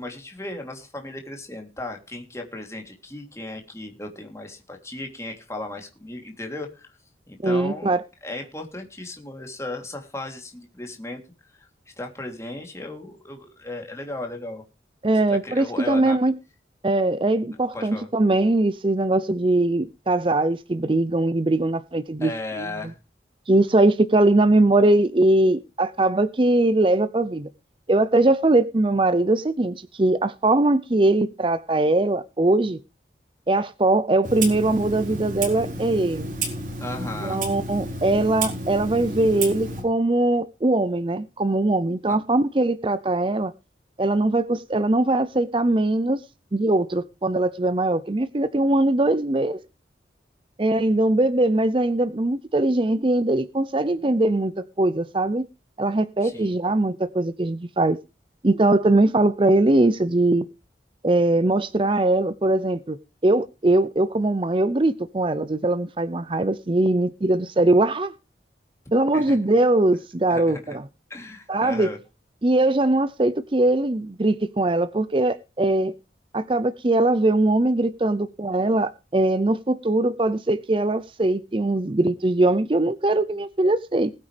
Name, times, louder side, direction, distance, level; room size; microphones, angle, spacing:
voice 1, 0.0-6.9 7.3-8.0 8.2-11.2 11.6-11.7 12.0-14.6 15.3-16.3 17.7-18.1 22.2-23.0 36.8-37.4 42.1-42.2 56.2-56.5 69.1-69.4 70.3-70.7 71.1-72.0, left 2 dB, 15° left, 3.1 m, -35 dB
voice 2, 7.4-8.0 15.0-16.3 16.8-22.3 22.6-22.7 23.5-27.5 27.9-32.8 33.5-36.3 37.2-43.5 44.0-46.2 46.5-49.6 50.6-55.5 55.8-58.0 58.4-60.5 61.0-63.0 63.2-68.1 68.9-70.8 71.5-71.9 72.4-75.9 76.3-84.1, right 2 dB, 30° right, 0.6 m, -21 dB
Clock, 34.2-39.8, right 2 dB, 45° right, 4.3 m, -31 dB
20.0 x 8.8 x 3.4 m
head